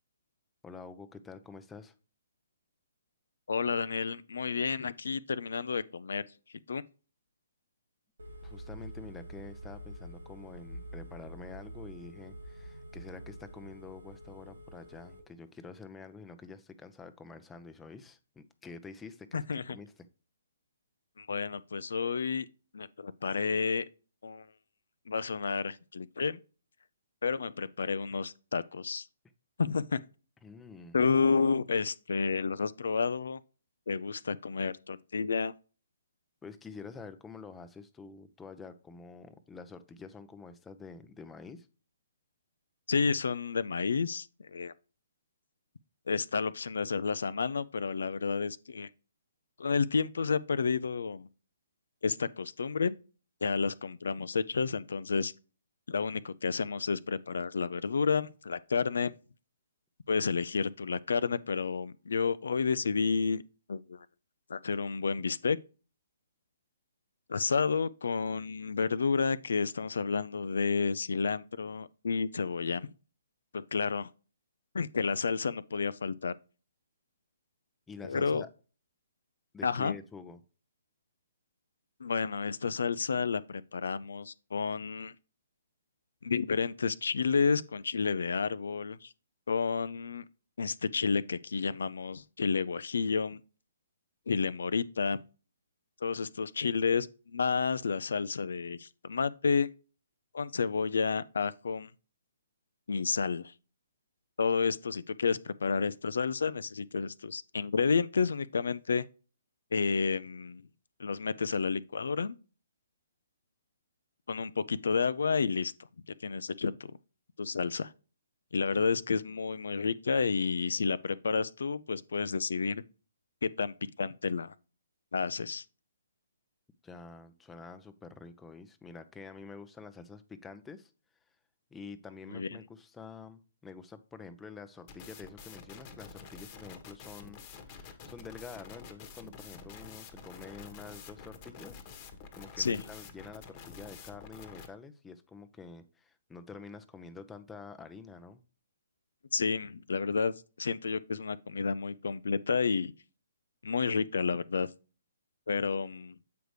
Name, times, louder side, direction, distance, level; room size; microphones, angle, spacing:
voice 1, 0.6-1.9 8.4-19.9 30.4-31.0 36.4-41.7 77.9-78.5 79.5-80.4 126.8-130.9 131.7-141.8 142.4-148.4, left 4 dB, 10° left, 0.6 m, -48 dB
voice 2, 3.5-6.2 6.7-6.8 19.3-19.8 21.2-22.5 22.7-23.8 24.2-24.5 25.1-26.4 27.2-29.1 29.6-30.0 30.9-33.4 33.9-35.5 42.9-44.7 46.1-48.9 49.6-51.3 52.0-53.0 53.4-55.3 55.9-59.1 60.1-63.4 63.7-64.1 64.5-65.6 67.3-72.9 73.5-74.1 74.7-76.4 78.0-78.4 79.6-80.0 82.0-85.1 86.2-89.1 89.5-90.2 90.6-93.4 94.3-95.2 96.0-99.7 100.3-101.9 102.9-103.5 104.4-109.1 109.7-110.6 111.0-112.4 114.3-115.7 116.2-116.9 117.4-117.9 118.5-122.8 123.4-124.5 125.1-125.6 132.3-132.5 142.6-142.8 149.3-150.3 150.6-152.9 153.6-154.7 155.5-156.1, left 5 dB, 70° left, 0.4 m, -30 dB
Telephone, 8.2-15.2, equal, 80° right, 1.8 m, -46 dB
sound 1, 134.9-144.7, left 6 dB, 35° left, 1.2 m, -48 dB
7.9 x 5.0 x 3.2 m
figure-of-eight pair, 135°, 0 cm